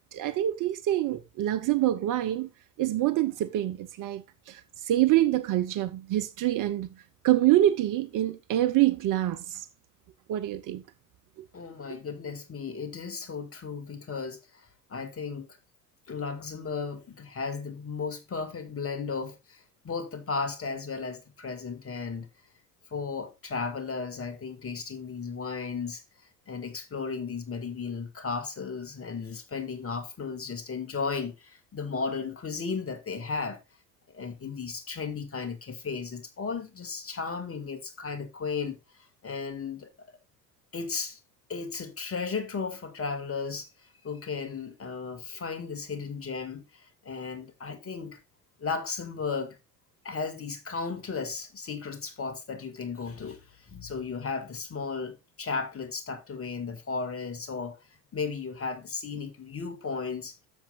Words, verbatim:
I think tasting Luxembourg wine is more than sipping. It's like savoring the culture, history, and community in every glass. What do you think? Oh my goodness me, it is so true because I think Luxembourg has the most perfect blend of both the past as well as the present. And for travelers, I think tasting these wines and exploring these medieval castles and spending afternoons just enjoying the modern cuisine that they have uh, in these trendy kind of cafes, it's all just charming, it's kind of quaint, and it's it's a treasure trove for travelers who can uh, find this hidden gem. And I think Luxembourg has these countless secret spots that you can go to. So you have the small chaplets tucked away in the forest, or maybe you have the scenic viewpoints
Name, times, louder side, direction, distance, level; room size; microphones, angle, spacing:
voice 1, 0.1-2.5 2.8-6.9 7.2-9.7 10.3-10.8, right 13 dB, 40° right, 0.8 m, -26 dB
voice 2, 11.5-15.6 16.1-22.3 22.9-26.0 26.5-33.6 34.1-39.9 40.7-41.2 41.5-48.2 48.6-49.6 50.0-60.4, left 5 dB, 30° left, 2.4 m, -35 dB
12.5 x 7.2 x 2.5 m
hypercardioid pair, 70°, 48 cm